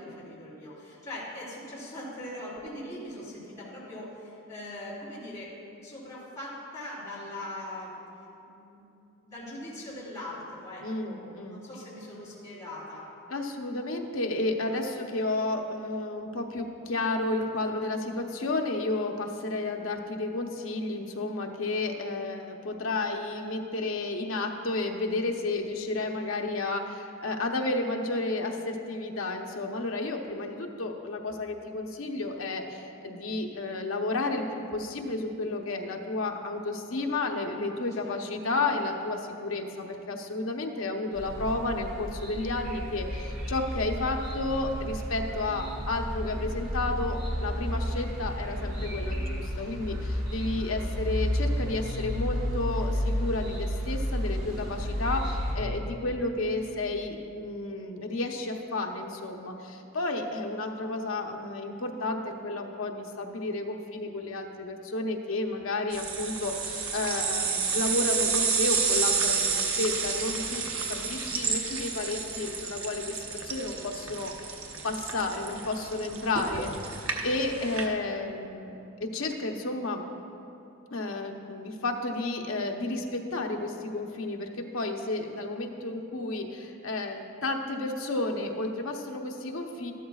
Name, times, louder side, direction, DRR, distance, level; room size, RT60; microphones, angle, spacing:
voice 1, 0.0-5.5 5.8-8.0 8.4-8.9 9.2-13.1 14.6-14.8 38.0-38.4 50.5-50.8 76.0-76.4, left 1 dB, 15° left, -9 dB, 2.5 m, -41 dB
voice 2, 10.8-11.6 13.3-74.3 74.8-76.9 77.2-80.0 80.9-89.9, left 2 dB, 70° left, 2 dB, 0.8 m, -32 dB
sound 1, 41.1-55.5, equal, 45° right, 2.6 m, -32 dB
sound 2, 65.9-77.9, right 5 dB, 80° right, 1.0 m, -30 dB
12.5 x 12.0 x 2.4 m, 2.8 s
head